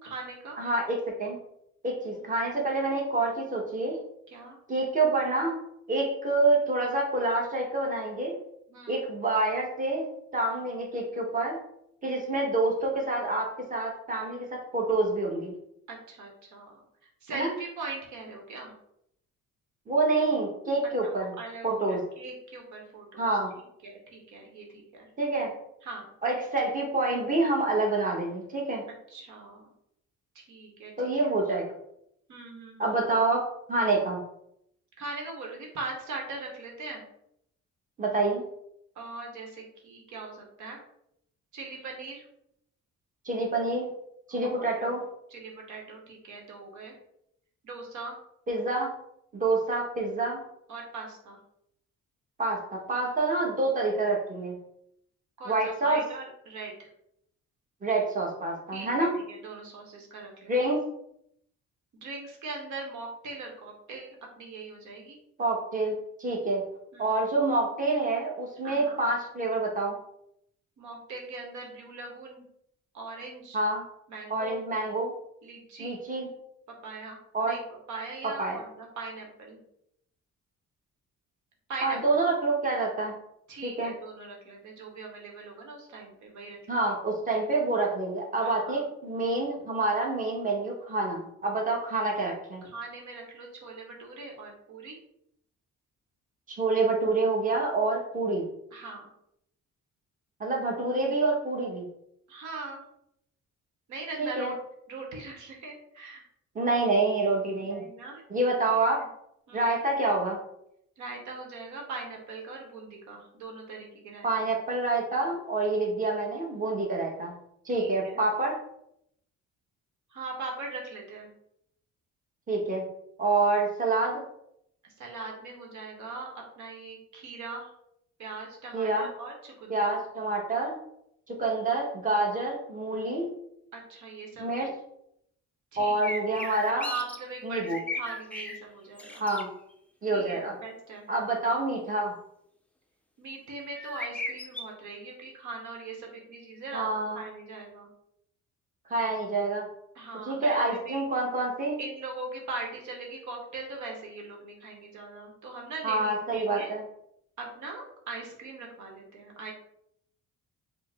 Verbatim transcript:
खाने का। हाँ एक सेकेंड, एक चीज खाने से पहले मैंने एक और चीज सोची है। क्या? केक के ऊपर ना एक थोड़ा सा कोलाज टाइप का बनाएंगे, हम्म। एक वायर से टांग देंगे केक के ऊपर, कि जिसमें दोस्तों के साथ, आपके साथ, फैमिली के साथ फोटोज भी होंगी। अच्छा अच्छा। है ना? सेल्फी पॉइंट कह रहे हो क्या? वो नहीं, केक के अच्छा वो ऊपर अलग हो गया, फोटोज। केक के ऊपर फोटोज, हाँ ठीक है ठीक है, ये ठीक है। ठीक है। हाँ। और एक सेल्फी पॉइंट भी हम अलग बना देंगे, ठीक है? अच्छा ठीक है तो ये ठीक है। हो जाएगा। हम्म हम्म अब हम्म। बताओ आप खाने का। खाने का बोल रही थी, पांच स्टार्टर रख लेते हैं। बताइए। और जैसे कि क्या हो सकता है? Chilli paneer. Chilli paneer, chilli और पोटैटो, चिली पोटैटो, ठीक है, दो हो गए। डोसा। पिज्जा, डोसा पिज्जा, और पास्ता। पास्ता। पास्ता ना दो तरीके रखेंगे, कौन सा, व्हाइट वाइट सॉस, और रेड? रेड सॉस पास्ता, है ठीक है ना? ठीक है, दोनों सॉसेस का रख लेते हैं। ड्रिंक्स, ड्रिंक्स के अंदर मॉकटेल और कॉकटेल अपनी यही हो जाएगी। कॉकटेल, ठीक है। हम्म। और जो मॉकटेल है हाँ उसमें हाँ। पांच फ्लेवर बताओ। मॉकटेल के अंदर ब्लू लगून, ऑरेंज, हाँ, मैंगो, ऑरेंज मैंगो, लीची, लीची पपाया। और नहीं पपाया, या पपाया। कौन सा, पाइनएप्पल। हाँ पाइनएप्पल। दोनों रख लो, क्या जाता है। ठीक ठीक है, है। दोनों रख लेते हैं, जो भी अवेलेबल होगा ना उस टाइम पे वही रख हाँ लेंगे। उस टाइम पे वो रख लेंगे। अब हाँ आती है हाँ। मेन, हमारा मेन मेन्यू खाना। अब बताओ खाना क्या रखें। खाने में रख लो छोले भटूरे और पूरी। छोले भटूरे हो गया और पूरी, हाँ। मतलब भटूरे भी और पूरी भी। हाँ। नहीं रखना ठीक है। रोट रोटी रख ले। नहीं नहीं रोटी नहीं। नहीं ना। ये बताओ ठीक है। आप, हम्म। रायता क्या होगा? रायता हो जाएगा पाइनएप्पल का और बूंदी का, दोनों तरीके के रायते। पाइनएप्पल रायता, और ये लिख दिया मैंने बूंदी का रायता। ठीक ठीक है। है। पापड़, हाँ पापड़ रख लेते हैं। ठीक है। और सलाद, सलाद में हो जाएगा अपना ये खीरा, प्याज खीरा, टमाटर और चुकंदर। प्याज टमाटर, चुकंदर, गाजर, मूली, अच्छा ये सब है। मिर्च, ठीक और है। हो गया हमारा हाँ मतलब एक बड़ी नींबू। सी थाली में ये सब हो जाएगा। हाँ ये हो ठीक है, जाएगा। बेस्ट है। अब बताओ मीठा। मीठे में तो आइसक्रीम ही बहुत रहेगी, क्योंकि खाना और ये सब इतनी चीजें रात को हाँ खाया नहीं जाएगा। खाया नहीं जाएगा। तो हाँ ठीक है, वैसे भी आइसक्रीम कौन कौन सी? इन लोगों की पार्टी चलेगी, कॉकटेल तो वैसे ये लोग नहीं खाएंगे ज्यादा, तो हम ना हाँ लेडीज के सही लिए बात है। अपना आइसक्रीम रखवा लेते हैं।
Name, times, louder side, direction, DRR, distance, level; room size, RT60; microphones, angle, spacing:
voice 1, 0.0-0.6 2.1-2.4 4.3-4.6 8.7-9.0 15.9-16.8 17.2-18.7 20.8-21.1 21.4-23.3 23.8-25.1 25.8-26.1 29.1-29.7 30.3-31.4 32.3-33.0 35.0-37.0 39.0-40.8 41.5-42.2 44.3-45.0 45.3-46.9 47.6-48.2 50.7-51.4 55.4-56.9 58.7-60.5 61.9-65.2 66.9-67.3 68.6-69.0 70.8-72.4 72.9-73.6 74.1-74.6 75.4-76.0 76.7-77.2 77.4-77.6 77.9-79.6 81.7-82.2 83.5-86.9 88.4-88.8 92.6-95.0 98.7-99.1 102.3-102.8 103.9-104.5 104.9-106.2 107.5-108.2 108.9-109.1 109.5-109.8 111.0-114.5 117.8-118.2 120.1-121.3 124.8-127.7 128.2-129.9 133.7-134.7 135.7-139.2 140.1-141.1 143.2-146.8 147.1-147.9 149.9-151.0 151.8-156.7 157.4-159.5, right 3 dB, 75° right, 0 dB, 1.0 m, -41 dB
voice 2, 0.6-1.4 1.8-4.0 4.7-5.6 5.9-8.4 8.9-10.1 10.3-11.6 12.0-15.5 17.3-17.5 19.9-21.4 21.6-22.0 23.2-23.5 25.2-25.5 26.2-28.8 31.0-31.6 32.8-33.4 33.7-34.2 38.0-38.4 43.2-43.9 44.3-45.1 48.5-48.9 49.3-50.4 52.4-54.6 55.5-56.0 57.8-59.1 60.5-60.8 65.4-66.7 67.0-70.0 73.5-73.8 74.3-75.1 75.8-76.3 77.3-77.6 78.4-78.6 81.8-83.1 83.6-83.9 86.7-92.7 96.5-98.5 100.4-101.9 104.2-104.5 106.5-107.8 108.3-109.0 109.5-110.4 114.2-117.3 117.6-118.6 122.5-122.8 123.2-124.2 128.7-129.1 129.7-130.7 131.3-133.3 134.4-134.7 135.8-136.9 137.4-137.8 139.2-139.5 140.0-140.5 141.1-142.1 146.7-147.2 148.9-149.7 150.3-151.8 155.8-156.8, right 2 dB, 25° right, -1 dB, 1.1 m, -27 dB
blackbird in blackforest, 136.0-137.2 137.5-138.6 139.0-139.4 143.8-144.6, left 1 dB, 5° left, 0.4 m, -36 dB
5.1 x 2.1 x 3.4 m, 0.74 s
cardioid pair, 90°, 30 cm